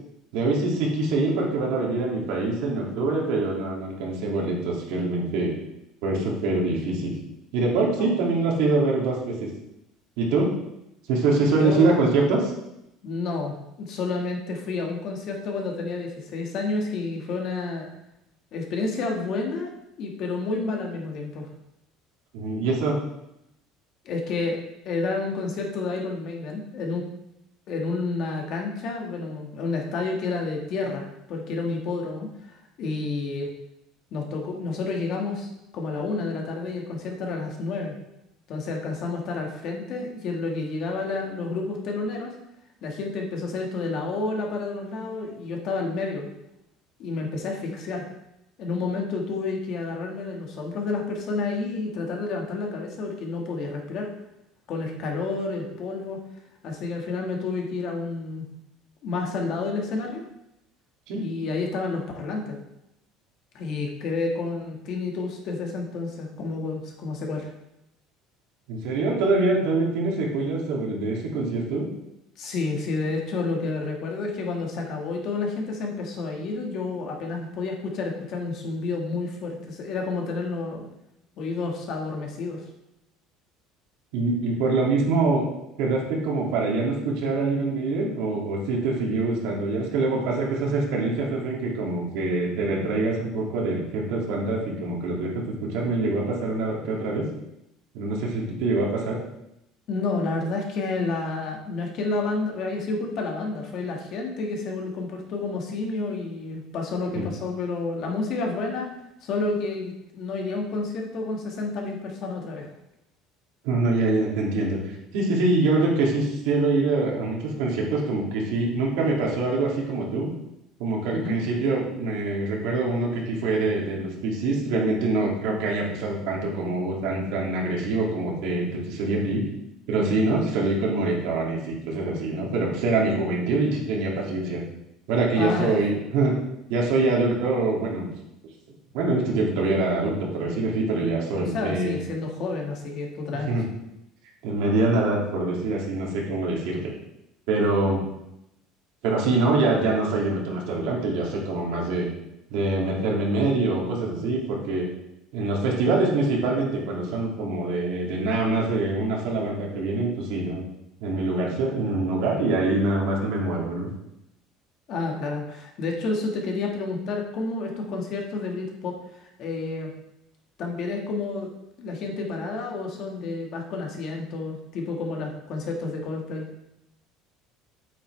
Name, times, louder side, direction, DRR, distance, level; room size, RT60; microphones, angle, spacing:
voice 1, 0.3-5.5 6.0-7.1 7.5-9.5 10.2-10.5 11.1-12.4 22.3-23.0 61.1-61.3 68.7-71.9 84.1-85.4 85.8-97.3 97.9-99.2 107.1-107.3 113.6-114.8 115.1-120.3 120.8-129.4 129.9-134.6 135.1-136.3 136.7-138.1 138.9-142.0 143.5-143.6 144.4-146.9 147.5-148.0 149.0-152.1 152.5-154.9 155.3-160.6 161.0-163.9, right 2 dB, 70° right, -2 dB, 2.5 m, -24 dB
voice 2, 11.6-12.1 13.0-17.9 18.5-19.7 20.0-21.5 24.0-27.0 27.7-32.3 32.8-33.5 34.1-37.9 38.5-42.3 42.8-46.3 47.0-48.1 48.6-54.1 54.7-56.2 56.6-58.4 59.0-60.2 61.2-62.6 63.5-67.5 72.4-80.9 81.4-82.6 99.9-108.9 109.2-112.7 121.1-121.4 135.4-135.8 141.3-143.5 164.9-169.0 169.4-169.9 170.6-171.5 171.8-176.5, left 3 dB, 45° left, 1 dB, 1.7 m, -30 dB
8.8 x 8.7 x 3.4 m, 0.85 s
cardioid pair, 175°, 0 cm